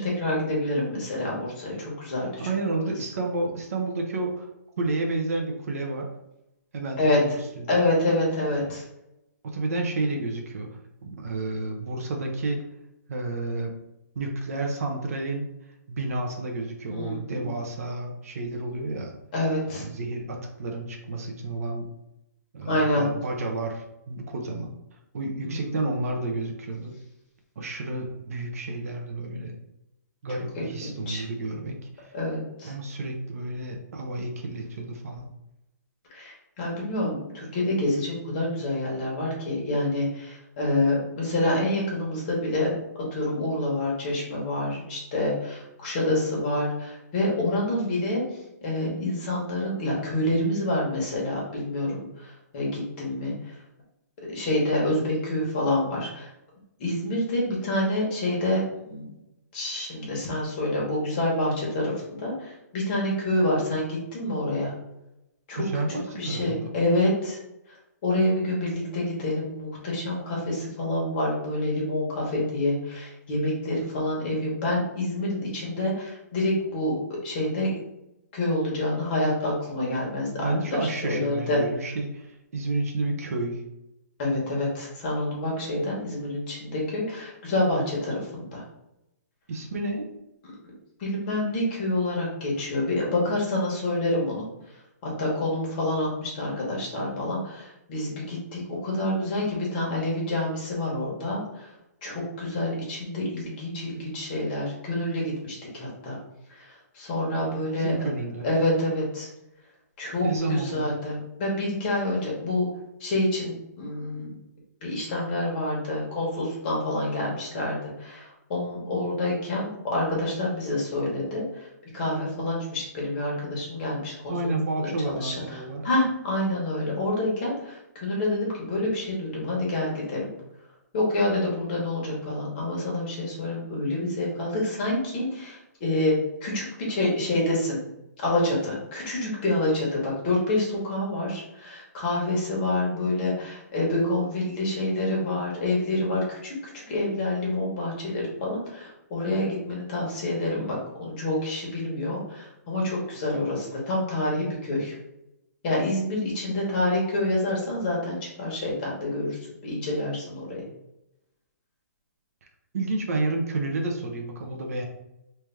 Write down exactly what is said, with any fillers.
Tekrar gidebilirim mesela Bursa'ya. Çok güzeldi Aynen çünkü orada orası. İstanbul İstanbul'daki o kuleye benzer bir kule var. Hemen tam Evet, üstünde. evet, evet, evet. Otomatikten şeyle gözüküyor. Ee, Bursa'daki e, nükleer santralin binası da gözüküyor. O Hı hı. devasa şeyler oluyor ya. e, Evet, Zehir atıkların çıkması için olan e, aynen. ba- bacalar kocaman. O yüksekten onlar da gözüküyordu. Aşırı büyük şeylerdi böyle. Çok Garip bir his oluyordu ilginç. görmek. Evet. Ama sürekli böyle havayı kirletiyordu falan. Ya bilmiyorum, Türkiye'de gezilecek o kadar güzel yerler var ki. Yani e, mesela en yakınımızda bile atıyorum Urla var, Çeşme var, işte Kuşadası var ve oranın bile e, insanların ya köylerimiz var mesela bilmiyorum e, gittim mi? E, Şeyde Özbek köyü falan var. İzmir'de bir tane şeyde şimdi sen söyle bu Güzelbahçe tarafında bir tane köy var. Sen gittin mi oraya? Çok küçük bir Güzelbahçe şey. tarafında. Evet. Oraya bir gün birlikte gidelim. Muhteşem kafesi falan var böyle limon kafe diye. Yemekleri falan evi. Ben İzmir'in içinde direkt bu şeyde köy olacağını hayatta aklıma gelmezdi. Ben çok Arkadaş da şaşırmışım söyledi. böyle bir şey. İzmir'in içinde bir köy. Evet, evet, sen ona bak şeyden İzmir'in içinde köy. Güzelbahçe tarafında. İsmi ne? Bilmem ne köy olarak geçiyor. Bir bakar sana söylerim onu. Hatta konumu falan atmıştı arkadaşlar bana. Biz bir gittik. O kadar güzel ki bir tane Alevi camisi var orada. Çok güzel. İçinde ilginç ilginç şeyler. Gönüllü gitmiştik hatta. Sonra böyle Gönüllü. evet, evet, Ne çok zaman? güzeldi. Ben bir iki ay önce bu şey için hmm, bir işlemler vardı. Konsolosluktan falan gelmişlerdi. Onun oradayken arkadaşlar bize söyledi. Bir kahve falan içmiştik. Benim bir arkadaşım gelmiş Aynen konsoloslukta çalışan. Balçova'daydı o da. Ha, aynen öyle. Oradayken Gönül'e dedim ki böyle bir şey duydum. Hadi gel gidelim. Yok ya dedi burada ne olacak falan. Ama sana bir şey söyleyeyim. Öyle bir zevk aldık. Sanki e, küçük bir şey, şeydesin. Alaçatı. Küçücük bir Alaçatı. Bak dört beş sokağı var. Kahvesi var böyle e, begonvilli şeyleri var. Evleri var. Küçük küçük evler, limon bahçeleri falan. Oraya gitmeni tavsiye ederim bak. Onu çoğu kişi bilmiyor. Ama çok güzel orası da. Tam tarihi bir köy. Yani İzmir içinde tarihi köy yazarsan zaten çıkar şeyden de görürsün. Bir incelersin orayı. İlginç ben yarın Gönüllü'ye de sorayım bakalım o da beğen.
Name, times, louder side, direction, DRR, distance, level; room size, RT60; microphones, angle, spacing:
voice 1, 0.0-2.4 7.0-7.2 7.7-8.8 16.9-17.5 19.3-19.8 22.7-23.0 25.4-25.9 30.5-31.2 32.1-32.7 36.1-42.7 43.1-48.2 48.6-53.3 54.3-56.3 56.8-59.1 59.5-64.7 65.5-65.6 66.1-67.4 68.0-77.0 77.2-77.8 78.3-81.6 84.2-88.6 91.0-94.4 95.0-101.7 102.0-106.2 106.5-106.7 106.9-107.9 108.4-109.3 110.0-112.7 113.0-114.3 114.8-121.4 121.9-124.5 124.8-130.3 130.9-137.8 138.2-154.9 155.6-159.4 159.6-160.6, left 1 dB, 30° left, -4 dB, 1.5 m, -27 dB
voice 2, 2.4-4.5 4.8-6.1 6.7-7.8 8.6-8.8 9.4-10.7 11.0-12.6 13.1-13.7 14.1-15.5 15.9-19.1 19.7-21.9 22.5-24.7 25.1-27.0 27.6-29.5 30.2-32.1 32.6-35.3 65.6-66.7 80.4-83.6 89.5-90.1 107.8-108.5 110.2-110.9 124.3-125.9 162.7-164.8, right 2 dB, 60° right, 2 dB, 0.8 m, -30 dB
3.3 x 2.8 x 3.5 m, 0.87 s
hypercardioid pair, 165°, 9 cm